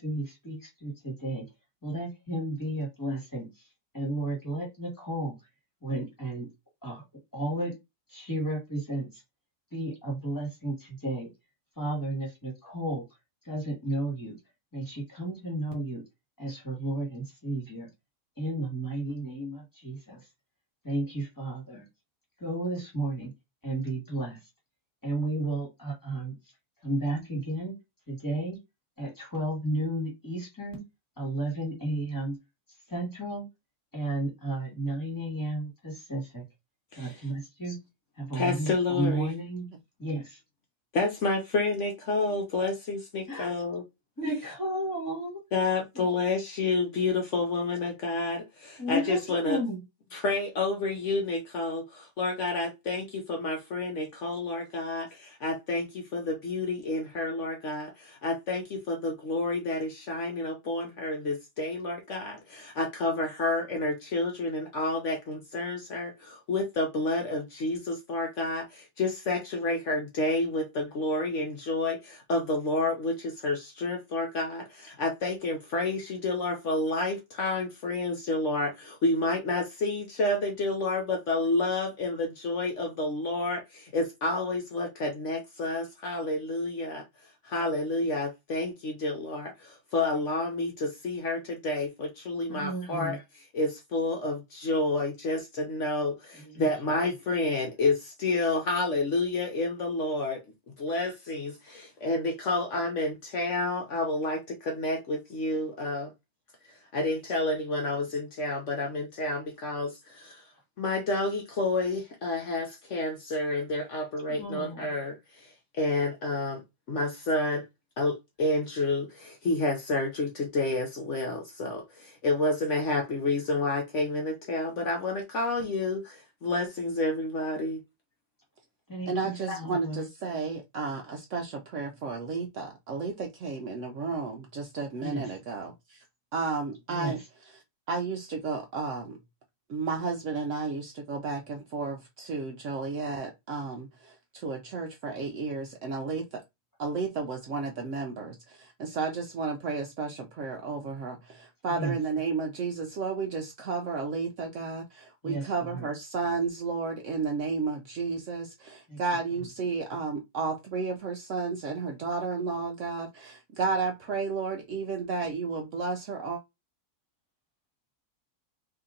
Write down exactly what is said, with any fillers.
who he speaks to today. Let him be a blessing. And Lord, let Nicole when and uh, all that she represents be a blessing today. Father, and if Nicole doesn't know you, may she come to know you as her Lord and Savior in the mighty name of Jesus. Thank you, Father. Go this morning and be blessed. And we will uh, um, come back again today at twelve noon Eastern, eleven a.m. Central, and uh, nine a.m. Pacific. God bless you. Have a Pastor wonderful Lori, morning. Yes. That's my friend Nicole. Blessings, Nicole. Nicole. God bless you, beautiful woman of God. I just want to pray over you, Nicole. Lord God, I thank you for my friend Nicole, Lord God. I thank you for the beauty in her, Lord God. I thank you for the glory that is shining upon her this day, Lord God. I cover her and her children and all that concerns her with the blood of Jesus, Lord God. Just saturate her day with the glory and joy of the Lord, which is her strength, Lord God. I thank and praise you, dear Lord, for lifetime friends, dear Lord. We might not see each other, dear Lord, but the love and the joy of the Lord is always what connects us. Hallelujah. Hallelujah. I thank you, dear Lord, for allowing me to see her today. For truly my mm. heart is full of joy just to know mm. that my friend is still, hallelujah, in the Lord. Blessings. And Nicole, I'm in town. I would like to connect with you. Uh, I didn't tell anyone I was in town, but I'm in town because my doggie Chloe uh, has cancer and they're operating oh. on her. And um, my son, uh, Andrew, he had surgery today as well. So it wasn't a happy reason why I came into town, but I want to call you. Blessings, everybody. And I just wanted to say uh, a special prayer for Aletha. Aletha came in the room just a minute yes. ago. Um, yes. I I used to go, um, my husband and I used to go back and forth to Joliet um, to a church for eight years, and Aletha, Aletha was one of the members. And so I just want to pray a special prayer over her. Father, yes. in the name of Jesus, Lord, we just cover Aletha, God. We yes, cover Lord. her sons, Lord, in the name of Jesus. Thank God, you, you see um, all three of her sons and her daughter-in-law, God. God, I pray, Lord, even that you will bless her all.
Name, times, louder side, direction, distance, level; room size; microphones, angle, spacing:
voice 1, 0.0-1.4 1.8-3.5 3.9-5.3 5.8-6.5 6.8-7.0 7.3-7.7 8.1-9.1 9.7-11.3 11.8-13.0 13.4-14.4 14.7-16.0 16.4-17.9 18.4-20.2 20.8-21.8 22.4-23.3 23.6-24.4 25.0-26.4 26.8-27.8 28.1-28.6 29.0-30.8 31.2-32.4 32.9-33.5 33.9-36.4 36.9-37.8 38.2-39.7 40.0-40.4 43.3-43.5 44.2-45.3 45.9-46.0 48.8-49.8 92.5-93.2 96.3-96.7 114.3-114.9 128.9-130.0 135.0-135.3 136.9-137.2 151.7-152.0 155.2-155.9 158.9-159.0, right 1 dB, 15° left, 1.6 m, -33 dB
voice 2, 38.3-39.3 40.9-43.8 45.5-49.6 50.1-87.0 87.4-93.2 93.5-100.4 100.8-106.1 106.7-110.4 110.8-116.6 116.9-117.6 118.0-127.8 129.5-129.6, left 2 dB, 55° left, 1.0 m, -29 dB
voice 3, 129.1-136.0 136.3-137.2 137.5-139.2 139.7-146.4 146.8-166.4, right 4 dB, 65° right, 0.8 m, -32 dB
2.9 x 2.8 x 3.7 m
omnidirectional pair, 1.7 m